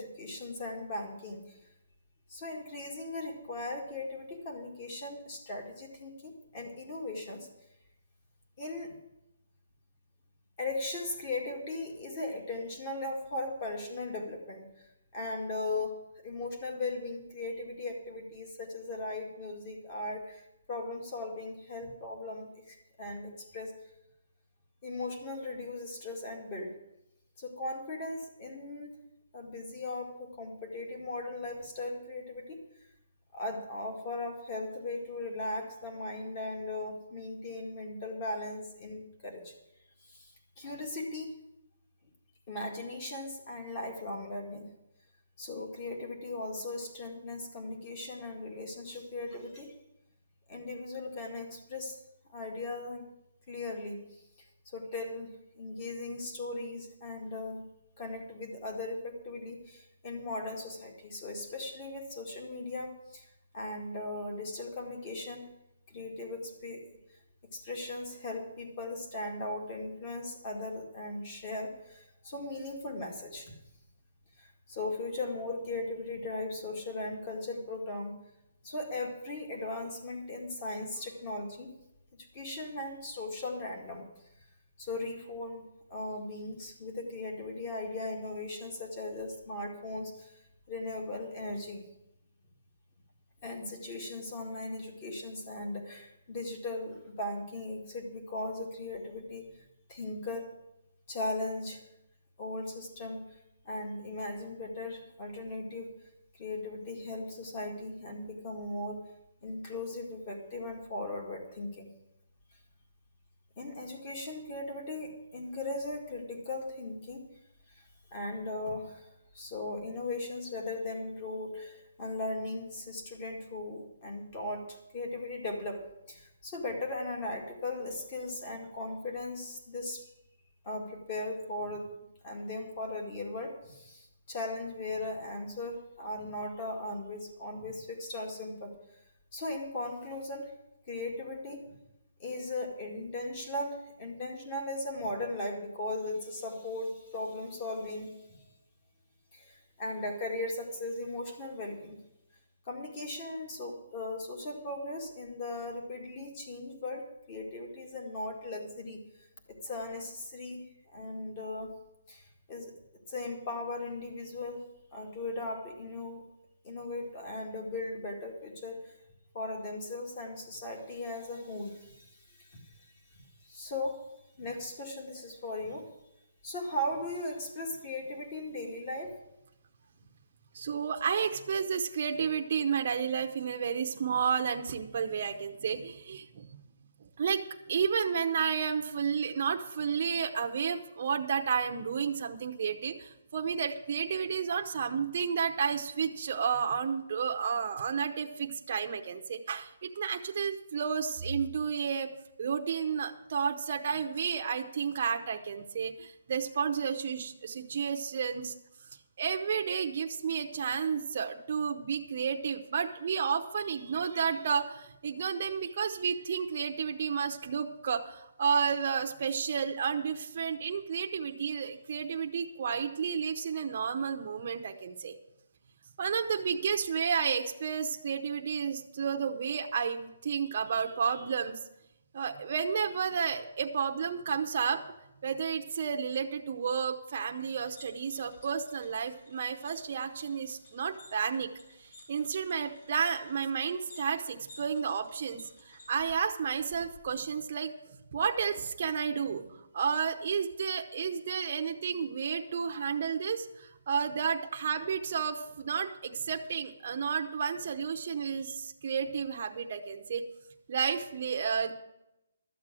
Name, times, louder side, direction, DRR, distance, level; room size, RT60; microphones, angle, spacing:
voice 1, 0.0-1.6 2.3-7.5 8.6-8.9 10.6-23.7 24.8-26.8 27.4-29.0 29.3-32.6 33.3-39.5 40.0-41.4 42.5-44.6 45.4-49.8 50.5-52.0 52.3-53.0 53.5-57.7 58.0-63.3 63.5-65.5 65.9-66.8 67.5-73.5 74.4-78.1 78.6-81.7 82.2-84.1 84.8-90.4 90.7-91.8 93.4-99.6 99.9-100.5 101.1-101.8 102.4-103.4 103.7-105.9 106.3-109.0 109.4-111.9 113.6-117.2 117.7-125.8 126.1-130.0 130.6-131.9 132.2-138.8 139.3-140.5 140.9-141.8 142.2-148.4 149.3-152.0 152.7-160.6 160.9-161.7 162.1-162.7 163.1-164.6 164.9-166.2 166.6-169.0 169.3-174.0 174.4-175.8 176.4-179.2, left 2 dB, 25° left, 2 dB, 2.0 m, -38 dB
voice 2, 180.5-186.5 187.2-187.4 187.7-202.1 202.4-208.5 209.2-225.2 226.0-231.6 232.1-234.8 235.2-241.5 242.1-247.7 248.1-260.2 260.7-261.7, right 6 dB, 40° right, 4 dB, 0.7 m, -31 dB
sound 1, 237.6-247.2, left 1 dB, 45° left, 3.2 m, -56 dB
13.0 x 7.5 x 7.5 m, 0.87 s
hypercardioid pair, 170°, 0 cm